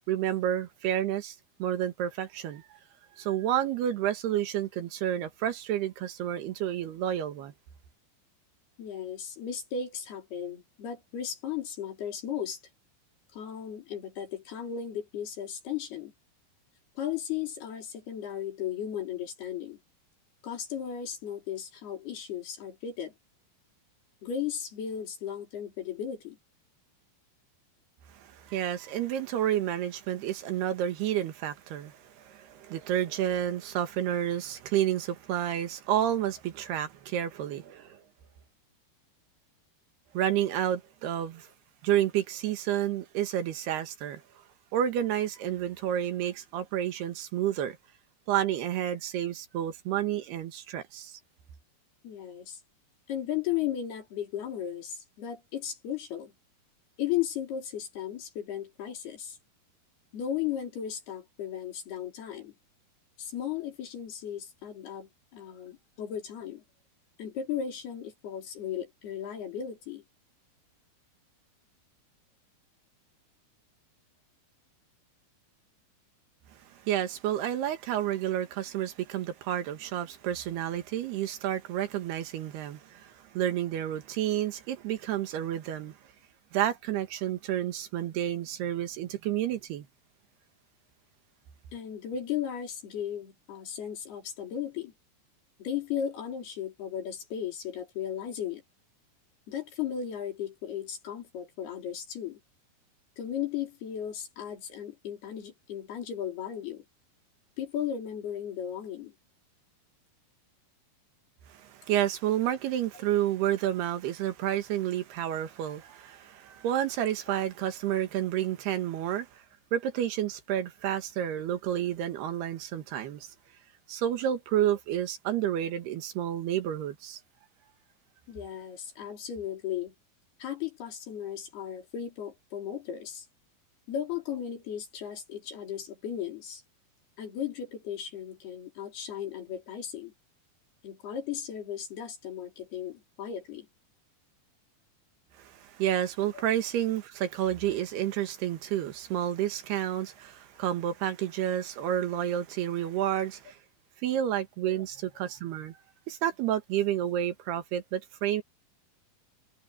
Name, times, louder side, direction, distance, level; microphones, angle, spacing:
voice 1, 0.1-2.6 3.2-7.5 28.2-38.0 40.1-41.5 41.8-44.2 44.7-47.8 48.3-51.2 76.9-85.9 86.5-89.9 111.5-119.3 119.7-123.3 123.9-127.2 145.4-153.6 154.0-155.8 156.1-158.4, right 11 dB, 85° right, 3.7 m, -30 dB
voice 2, 8.8-12.6 13.3-16.1 17.0-19.8 20.4-23.1 24.2-26.4 43.2-43.3 52.0-52.6 53.1-56.3 57.0-59.4 60.1-62.5 63.2-66.6 67.2-70.0 91.7-94.9 95.6-98.6 99.5-102.4 103.2-106.8 107.6-109.1 128.3-129.9 130.4-133.3 133.9-136.6 137.2-140.1 140.8-143.7 146.3-146.4 154.6-154.8, left 9 dB, 80° left, 5.8 m, -36 dB
omnidirectional pair, 4.5 m